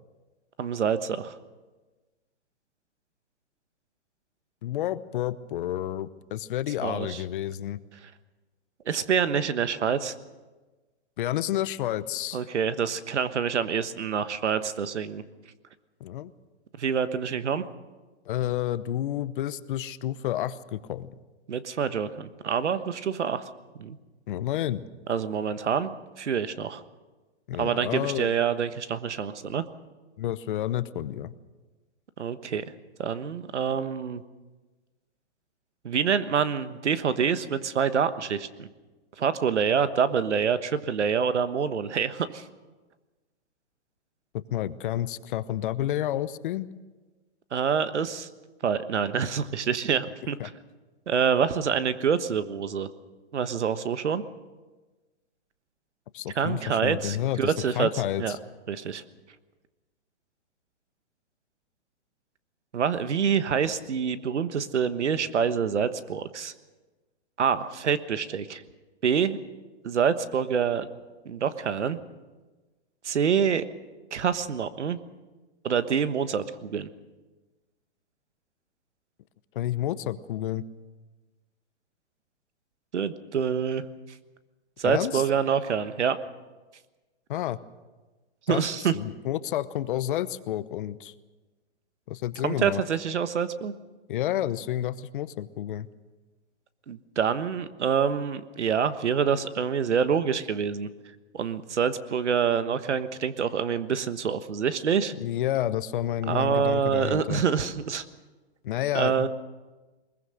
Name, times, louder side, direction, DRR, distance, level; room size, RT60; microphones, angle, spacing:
voice 1, 0.6-1.3 6.8-7.2 8.9-10.1 12.3-15.2 16.8-17.7 21.5-23.4 23.8-24.0 25.1-26.8 27.6-29.6 32.2-32.6 33.0-34.2 35.8-38.7 39.2-42.4 47.5-48.3 48.6-50.4 51.1-52.9 53.3-54.2 56.3-58.4 58.7-59.0 62.7-66.5 67.4-68.6 69.0-69.4 69.8-70.9 71.2-72.0 73.0-73.6 74.1-75.0 75.6-76.9 82.9-83.8 84.8-86.2 88.5-88.9 92.4-93.7 96.9-100.9 101.3-105.1 106.3-108.0 108.9-109.3, right 7 dB, 90° right, 12 dB, 1.4 m, -26 dB
voice 2, 4.6-7.8 11.2-12.4 16.0-16.3 18.3-21.1 24.3-24.9 27.5-28.4 30.2-31.3 44.3-46.7 50.4-50.5 56.1-58.2 79.5-80.6 84.8-85.2 87.3-87.6 88.5-88.6 88.9-91.1 92.1-92.8 94.1-95.9 105.2-107.4 108.6-109.3, left 12 dB, 50° left, 15 dB, 0.9 m, -30 dB
21.5 x 20.5 x 6.5 m, 1.2 s
hypercardioid pair, 140°, 34 cm